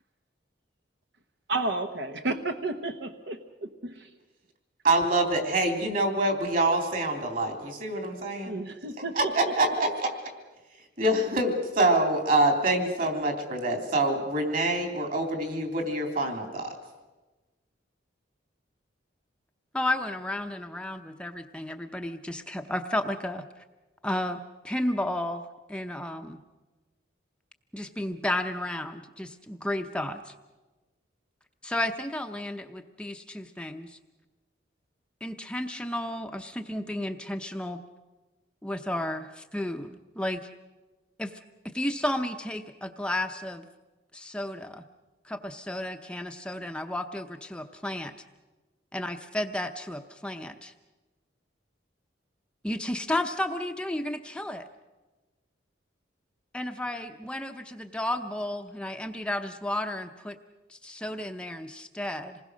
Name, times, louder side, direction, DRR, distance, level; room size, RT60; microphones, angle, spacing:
voice 1, 1.5-4.1 8.4-9.5, right 2 dB, 65° right, 6 dB, 1.0 m, -32 dB
voice 2, 4.8-8.6 9.2-10.2 11.0-16.7, right 2 dB, 50° right, 4 dB, 3.4 m, -25 dB
voice 3, 19.7-23.4 24.0-25.4 25.7-26.4 27.7-30.3 31.6-34.0 35.2-37.8 38.6-40.5 41.2-41.3 41.6-43.7 44.1-44.8 45.2-48.2 48.9-50.7 52.6-54.6 56.5-60.4 60.7-62.4, left 1 dB, 5° left, 5 dB, 0.7 m, -32 dB
27.5 x 20.0 x 6.3 m, 1.2 s
head